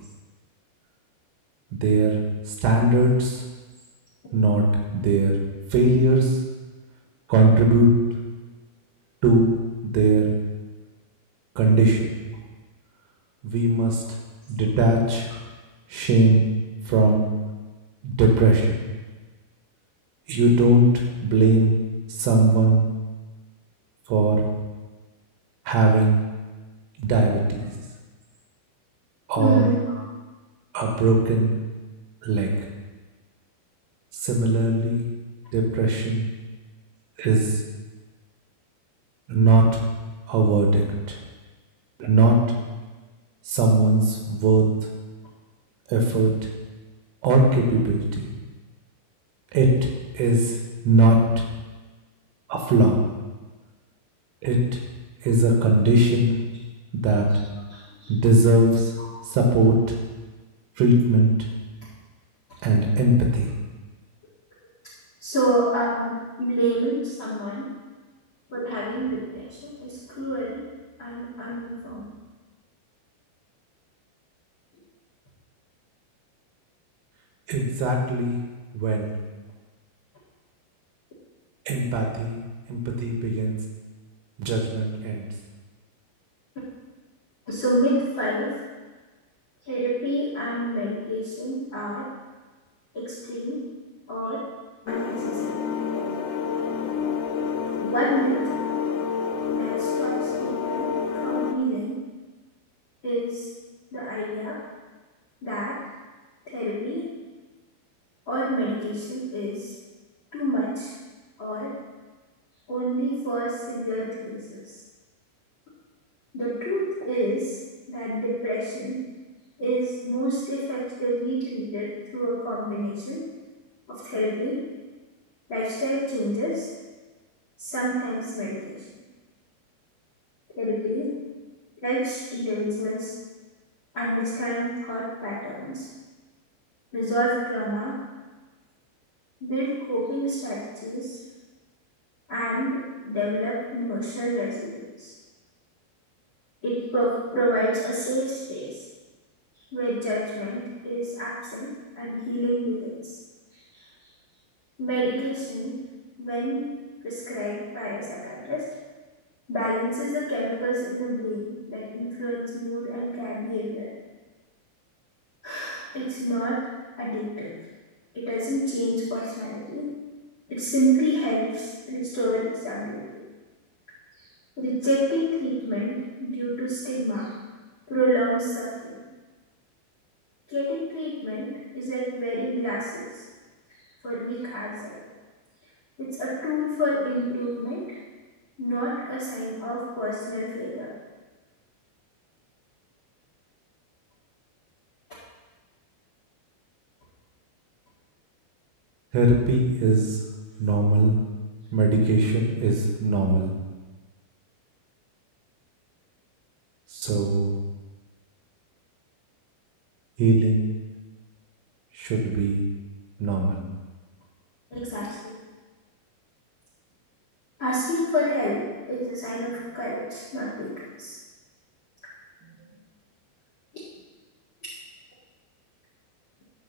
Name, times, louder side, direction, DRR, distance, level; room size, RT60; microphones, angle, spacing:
voice 1, 1.7-3.5 4.3-4.6 4.9-5.4 5.7-6.4 7.3-7.9 9.2-9.5 9.8-10.3 11.6-12.2 13.4-14.2 14.5-15.3 15.9-16.4 16.9-17.3 18.0-18.8 20.3-21.8 22.1-22.9 24.1-24.5 25.7-26.2 27.0-27.6 29.3-29.7 30.7-31.5 32.2-32.5 34.2-35.1 35.5-36.3 37.2-37.6 39.3-39.8 40.3-41.2 42.0-42.4 43.5-44.7 45.9-46.3 47.2-48.3 49.5-51.5 52.5-53.0 54.4-54.8 55.2-56.3 56.9-57.4 58.1-59.0 59.3-60.0 60.8-61.3 62.6-63.5 77.5-78.4 78.7-79.1 81.7-82.4 82.7-83.6 84.4-85.3 199.1-200.2 200.6-201.2 201.7-203.5 206.9-207.6 210.2-210.7 211.9-212.6 213.2-213.6, right 2 dB, 80° right, 1 dB, 3.8 m, -20 dB
voice 2, 29.3-30.0 57.7-58.1 59.0-59.1 65.2-67.7 68.5-70.6 71.0-72.1 87.5-88.6 89.6-92.1 92.9-93.7 94.1-94.4 94.9-95.6 97.7-98.4 99.5-102.0 103.0-103.5 103.9-104.6 105.4-105.8 106.4-107.1 108.3-109.7 110.3-110.9 111.4-111.8 112.7-114.7 116.3-117.5 117.9-119.0 119.6-123.2 123.9-124.6 125.5-126.7 127.6-128.8 130.5-131.2 131.8-133.1 133.9-135.9 136.9-138.0 139.4-141.2 142.3-145.1 146.6-148.8 149.7-153.2 153.7-153.8 154.8-155.7 156.2-156.7 157.0-158.6 159.5-163.9 165.4-166.7 167.0-167.5 168.1-169.9 170.5-173.2 174.6-177.3 177.9-179.0 180.5-183.2 184.0-185.0 186.0-188.0 188.6-190.9 214.7-215.3 217.6-221.2, equal, 60° left, -7 dB, 1.2 m, -28 dB
sound 1, 94.9-101.5, left 6 dB, 85° left, 3.4 m, -28 dB
12.5 x 4.6 x 6.9 m, 1.3 s
omnidirectional pair, 5.8 m